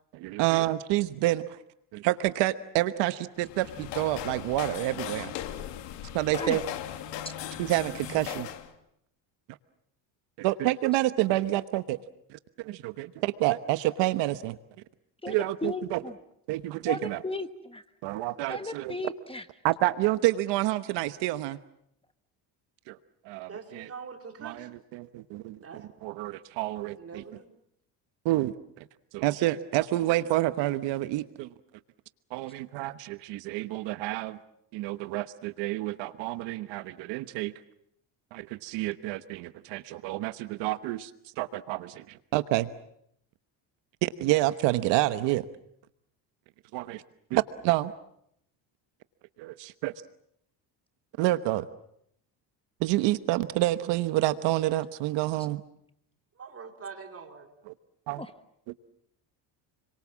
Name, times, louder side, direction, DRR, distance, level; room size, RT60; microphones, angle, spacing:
voice 1, 0.1-1.6 1.9-5.3 6.1-6.6 7.6-8.5 10.4-12.0 12.3-14.6 15.3-16.0 16.5-17.2 18.0-18.9 19.6-21.6 22.9-23.0 23.2-23.9 24.4-27.2 28.2-28.5 29.1-31.5 32.3-34.4 34.7-37.5 38.3-41.1 41.4-42.7 44.0-45.4 46.7-47.0 47.3-47.9 49.4-49.9 51.2-51.7 52.8-55.6 57.7-57.8 58.1-58.2 58.7-58.8, right 16 dB, 85° right, 12 dB, 1.2 m, -28 dB
sound 1, 3.4-8.7, left 11 dB, 85° left, 2.6 m, -38 dB
voice 2, 15.2-16.2 16.9-17.8 18.5-19.4 58.2-58.3, left 2 dB, 15° left, 10 dB, 1.2 m, -35 dB
voice 3, 23.5-24.7 25.6-25.9 27.0-27.5 56.4-57.5 58.1-58.2, right 5 dB, 35° right, 4 dB, 4.4 m, -43 dB
30.0 x 23.5 x 7.4 m, 0.72 s
cardioid pair, 115°, 42 cm